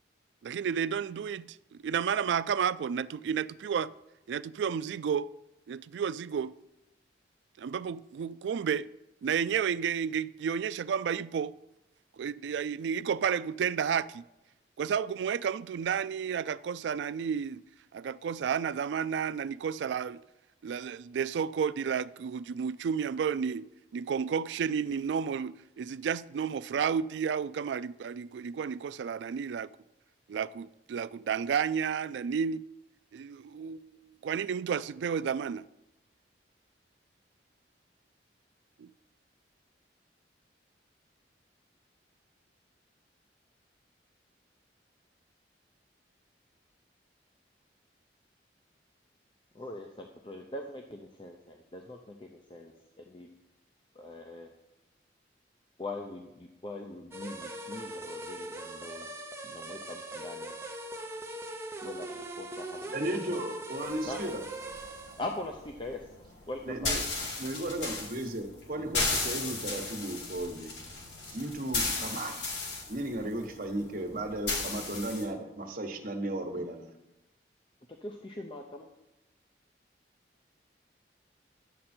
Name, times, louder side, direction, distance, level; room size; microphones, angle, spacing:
voice 1, 0.4-1.6 1.8-3.9 4.3-5.3 5.7-6.5 7.6-8.9 9.2-11.5 12.2-14.2 14.8-17.6 17.9-20.2 20.6-29.7 30.3-32.6 33.1-33.9 34.2-35.7 38.8-38.9, right 7 dB, 80° right, 0.3 m, -31 dB
voice 2, 49.5-52.7 53.0-53.3 54.0-54.5 55.8-60.6 61.8-63.4 64.0-64.2 65.2-66.1 66.4-66.9 78.0-78.9, left 2 dB, 30° left, 0.6 m, -42 dB
sound 1, 57.1-65.4, right 1 dB, 15° right, 0.8 m, -41 dB
voice 3, 62.9-64.4 65.1-65.2 66.7-67.0 67.4-70.7 71.3-72.3 72.9-76.9, right 1 dB, 50° right, 1.3 m, -35 dB
sound 2, 63.8-75.2, left 3 dB, 85° left, 2.4 m, -36 dB
11.5 x 7.6 x 4.4 m
head